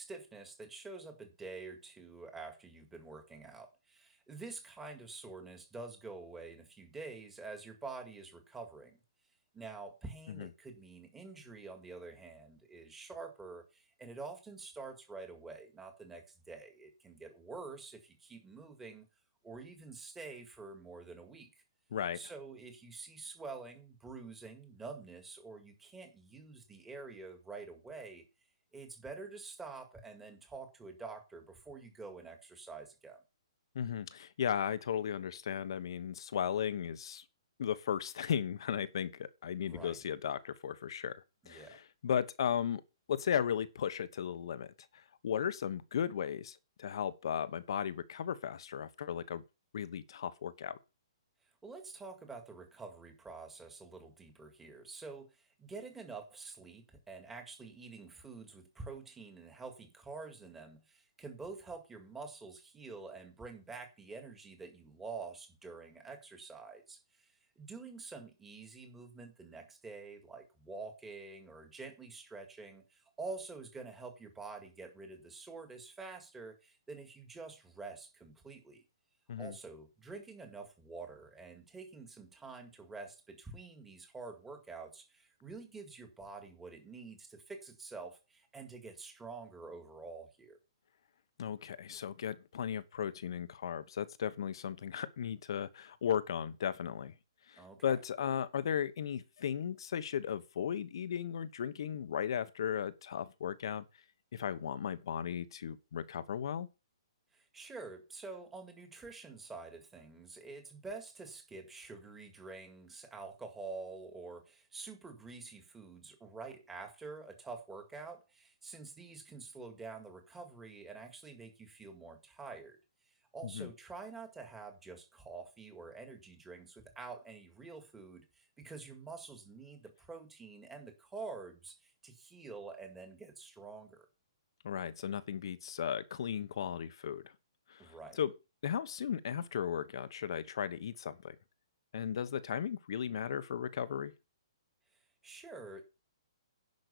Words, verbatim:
stiffness that shows up a day or two after you've been working out. This kind of soreness does go away in a few days as your body is recovering. Now, pain Hmm. that could mean injury, on the other hand, is sharper and it often starts right away, not the next day. It can get worse if you keep moving or even stay for more than a week. Right. So, if you see swelling, bruising, numbness, or you can't use the area right away, it's better to stop and then talk to a doctor before you go and exercise again. Mhm. Yeah, I totally understand. I mean, swelling is the first thing that I think I need to go see Right. a doctor for, for sure. Yeah. But, um, let's say I really push it to the limit. What are some good ways to help, uh, my body recover faster after, like, a really tough workout? Well, let's talk about the recovery process a little deeper here. So, getting enough sleep and actually eating foods with protein and healthy carbs in them can both help your muscles heal and bring back the energy that you lost during exercise. Doing some easy movement the next day, like walking or gently stretching, also is going to help your body get rid of the soreness faster than if you just rest completely. Mhm. Also, drinking enough water and taking some time to rest between these hard workouts really gives your body what it needs to fix itself and to get stronger overall here. Okay, so get plenty of protein and carbs. That's definitely something I need to work on, definitely. Okay. But, uh, are there any things I should avoid eating or drinking right after a tough workout if I want my body to recover well? Sure. So, on the nutrition side of things, it's best to skip sugary drinks, alcohol, or super greasy foods right after a tough workout, since these can slow down the recovery and actually make you feel more tired. Also, Mhm. try not to have just coffee or energy drinks without any real food because your muscles need the protein and the carbs to heal and then get stronger. Alright, so nothing beats, uh, clean quality food. Right. So, how soon after a workout should I try to eat something? And does the timing really matter for recovery? Sure.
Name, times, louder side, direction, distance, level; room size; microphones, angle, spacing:
voice 1, 0.0-9.0 9.5-19.1 19.4-21.6 22.1-28.2 28.7-33.2 39.6-40.0 41.4-41.8 51.6-78.8 79.4-90.6 97.6-98.0 107.3-122.8 123.1-134.1 137.8-138.2 145.2-145.8, right 4 dB, 5° right, 1.9 m, -48 dB
voice 2, 33.7-37.2 37.6-41.7 42.0-42.8 43.1-49.4 49.7-50.8 79.3-79.5 91.4-97.1 97.5-103.8 104.3-106.7 123.4-123.7 134.6-137.3 137.7-138.3 138.6-141.3 141.9-144.1, left 8 dB, 60° left, 1.1 m, -36 dB
10.5 x 5.4 x 6.9 m
hypercardioid pair, 165°, 3 cm